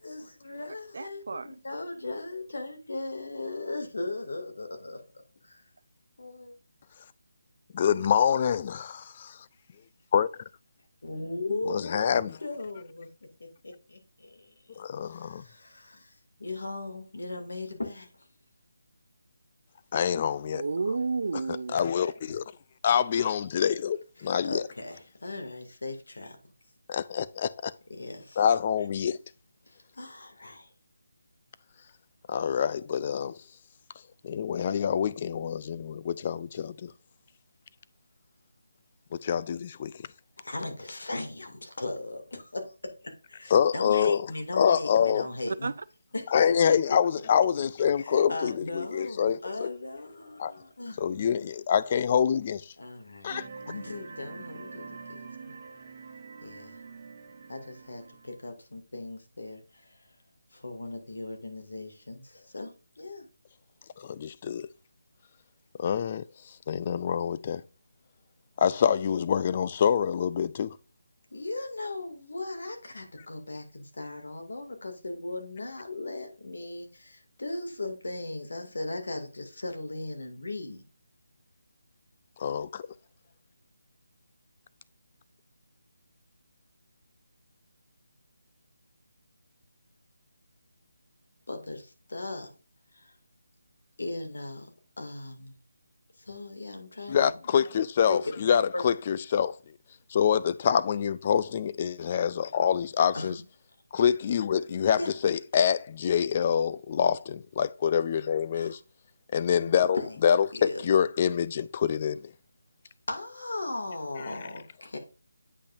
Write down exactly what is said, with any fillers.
That part. Good morning. What's happening? Uh, You home? You done made it back? I ain't home yet. Ooh. I will be. I'll be home today though. Not yet. Okay. All right. Safe travels. Yes. Not home yet. All right. All right, but um, anyway, how y'all weekend was anyway? What y'all what y'all do? What y'all do this weekend? I'm in the Sam's Club. Uh oh. Uh oh. Don't hate me. Don't hate me. I ain't hate. I was I was in Sam's Club too this weekend. So, so, I, so you, I can't hold it against you. All right. I just had to pick up some things there for one of the organizations. So yeah. Understood. All right. Ain't nothing wrong with that. I saw you was working on Sora a little bit too. You know what? I got to go back and start all over because it will not let me do some things. I said I got to just settle in and read. Okay. But there's stuff, you know. Um, so yeah, I'm trying. You got to click yourself. You got to click yourself. So at the top when you're posting, it has all these options. Click you with. You have to say at J L Lofton, like whatever your name is, and then that'll that'll take your image and put it in there. Oh, okay.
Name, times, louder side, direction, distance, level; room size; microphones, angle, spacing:
voice 1, 0.0-5.0 5.4-5.6 6.2-6.5 11.0-12.1 12.4-13.1 13.4-14.8 15.1-16.1 16.4-18.1 21.7-22.4 24.4-26.4 27.9-28.4 29.7-30.7 40.4-45.7 46.1-46.2 48.0-51.5 52.8-53.3 53.7-55.6 56.4-56.8 57.5-59.9 60.5-63.3 71.3-80.8 91.5-92.5 92.9-93.1 94.0-94.7 95.0-95.6 96.2-97.3 98.1-98.5 98.7-98.8 103.1-103.4 105.0-105.1 108.5-108.8 110.0-110.2 110.5-110.8 113.1-115.0, left 2 dB, 80° left, 2.4 m, -38 dB
voice 2, 0.9-1.5 20.5-21.8 45.5-45.8, right 4 dB, 55° right, 0.4 m, -31 dB
voice 3, 7.7-9.4 10.1-10.3 11.7-12.4 14.8-15.4 19.9-20.6 21.7-22.4 22.8-24.6 26.9-27.7 28.4-29.2 32.3-33.4 34.2-36.9 39.1-40.1 43.5-44.3 44.6-45.3 46.3-49.7 50.4-50.5 51.0-52.7 53.2-53.5 64.0-64.7 65.8-67.6 68.6-70.8 82.4-82.9 97.1-99.6 100.1-103.4 103.9-108.8 109.3-112.3, left 8 dB, 25° left, 0.3 m, -26 dB
sound 1, 53.3-58.4, right 4 dB, 35° right, 1.3 m, -45 dB
8.6 x 5.3 x 2.6 m
figure-of-eight pair, 175°, 0 cm